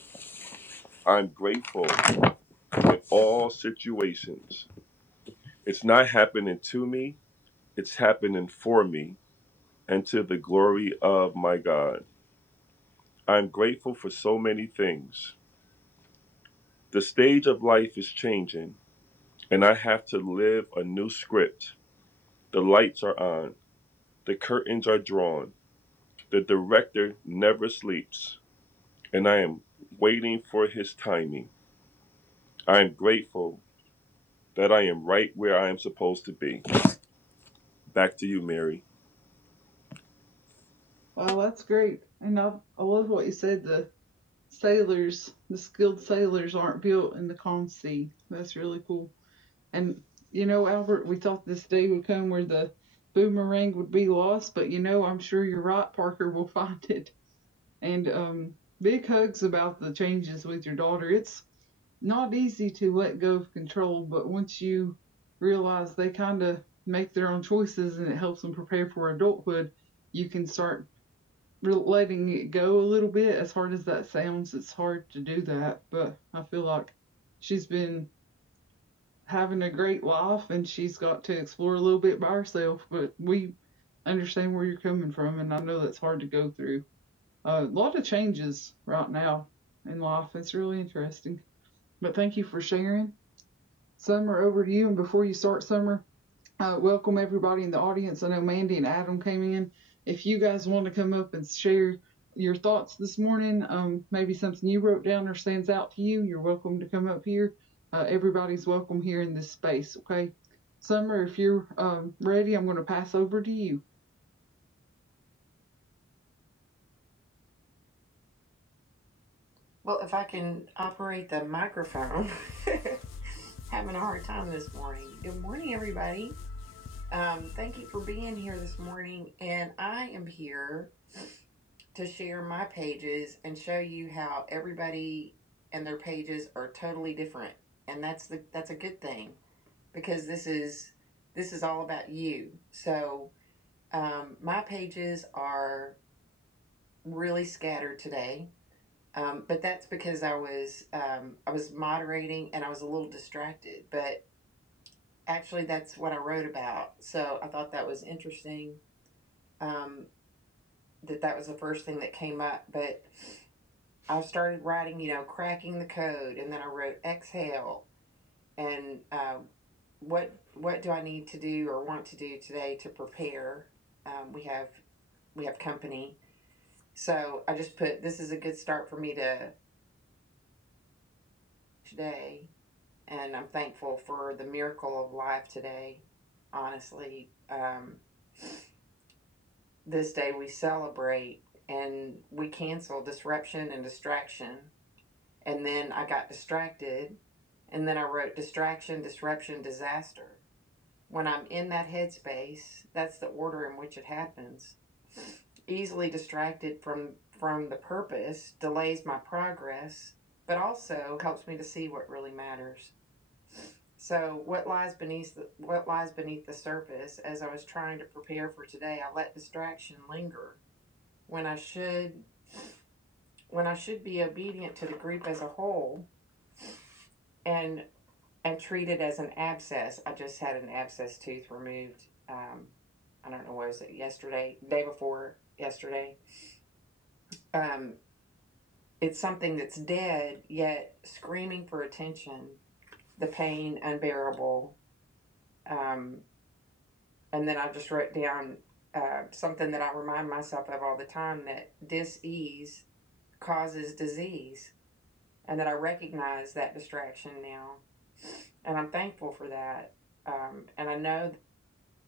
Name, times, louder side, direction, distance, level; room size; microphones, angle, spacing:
voice 1, 0.1-2.3 2.7-4.6 5.7-7.1 7.8-9.1 9.9-12.0 13.3-15.3 16.9-18.7 19.5-21.7 22.5-23.5 24.3-25.5 26.3-28.4 29.1-29.6 30.0-31.4 32.7-33.6 34.6-36.9 38.0-38.8, left 1 dB, 10° left, 0.3 m, -25 dB
voice 2, 41.2-43.9 44.6-49.1 49.7-50.0 50.3-52.7 53.1-57.0 57.8-58.5 58.8-61.4 62.0-64.9 65.4-66.6 66.9-69.7 70.1-70.8 71.6-76.8 77.4-78.0 79.3-83.5 84.1-86.8 87.4-89.4 89.8-91.4 92.0-93.1 94.0-96.0 96.6-99.7 100.1-102.0 102.4-107.5 107.9-110.3 110.8-113.8, right 3 dB, 70° right, 0.7 m, -27 dB
voice 3, 119.8-126.3 127.1-131.4 131.9-135.3 135.7-137.6 137.9-139.4 139.9-140.9 141.3-143.3 143.9-145.9 147.0-148.5 149.1-154.2 155.3-158.8 159.6-160.1 161.0-163.4 164.0-167.8 168.6-169.5 170.0-173.7 174.0-174.8 175.3-176.1 177.0-179.5 181.8-182.5 183.1-186.1 186.5-188.0 188.3-188.7 189.9-191.4 191.7-194.7 195.4-197.2 197.7-200.4 201.1-204.7 205.1-205.4 205.7-210.1 210.5-212.9 213.5-220.5 221.3-222.8 223.5-226.0 226.6-227.1 227.4-227.9 228.4-232.0 232.3-232.7 233.2-236.6 237.3-238.0 239.0-242.6 243.2-244.7 245.7-246.2 247.3-248.6 248.9-252.8 253.4-254.7 255.5-257.8 258.2-259.9 260.3-261.4, right 1 dB, 15° right, 1.1 m, -35 dB
sound 1, 121.8-128.9, left 3 dB, 75° left, 0.4 m, -42 dB
3.5 x 2.9 x 2.2 m
head